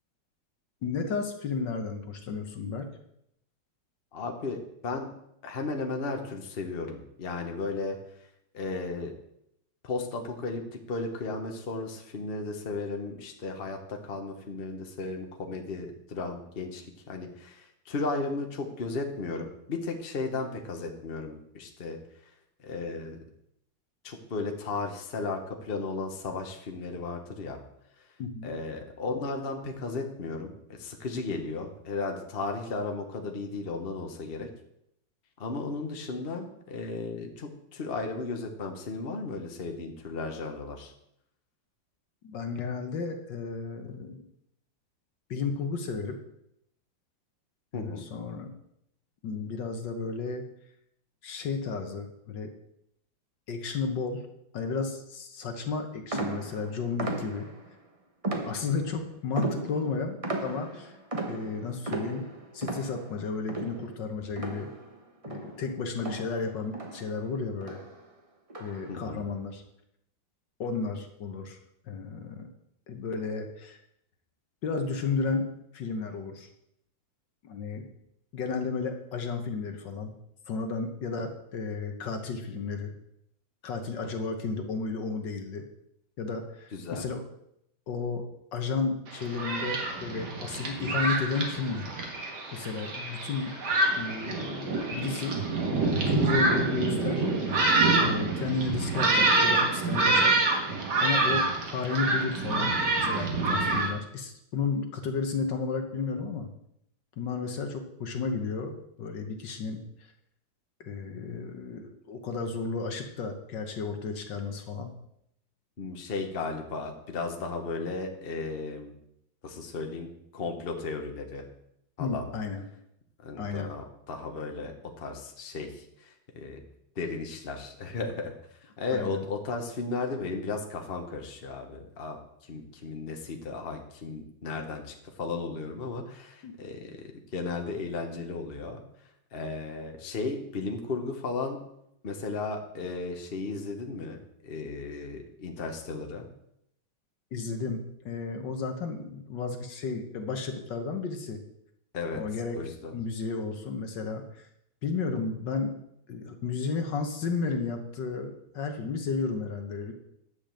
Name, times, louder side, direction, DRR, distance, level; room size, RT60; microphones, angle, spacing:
voice 1, 0.8-2.9 28.2-28.5 42.2-44.2 45.3-46.2 47.7-48.5 49.2-50.4 51.2-52.5 53.5-54.2 54.5-57.5 58.4-60.9 61.2-62.2 62.5-64.7 65.3-67.8 68.6-69.6 70.6-71.6 71.9-72.5 72.9-73.8 74.6-75.5 75.7-76.5 77.4-77.9 78.3-80.1 80.5-82.9 83.6-85.6 86.2-87.2 87.9-91.9 92.5-93.5 94.0-95.4 96.0-97.6 98.0-100.4 101.0-106.5 107.2-109.9 110.8-115.0 122.0-122.6 123.4-123.7 128.9-129.3 136.4-136.5 147.3-151.4 152.1-152.6 152.9-154.5 154.8-155.7 156.1-159.9, left 4 dB, 70° left, 5 dB, 1.7 m, -33 dB
voice 2, 4.1-5.1 5.4-8.0 8.5-9.1 9.8-22.0 22.6-23.2 24.0-27.6 28.4-34.5 35.4-40.9 47.7-48.1 68.9-69.2 86.7-87.0 115.8-119.0 119.4-120.1 120.3-121.4 122.0-122.3 123.2-126.6 126.9-138.8 139.3-141.6 142.0-146.3 151.9-152.2 152.5-152.9, left 3 dB, 35° left, 3 dB, 1.2 m, -35 dB
Synthesized Footsteps, 56.1-57.7 58.2-59.0 59.4-65.0 65.2-67.3 67.6-68.0 68.5-69.0, right 2 dB, 20° right, 1.1 m, -36 dB
Thunderstorm, 89.1-103.9, right 3 dB, 60° right, 2.3 m, -26 dB
10.5 x 5.1 x 7.6 m, 0.77 s
omnidirectional pair, 2.1 m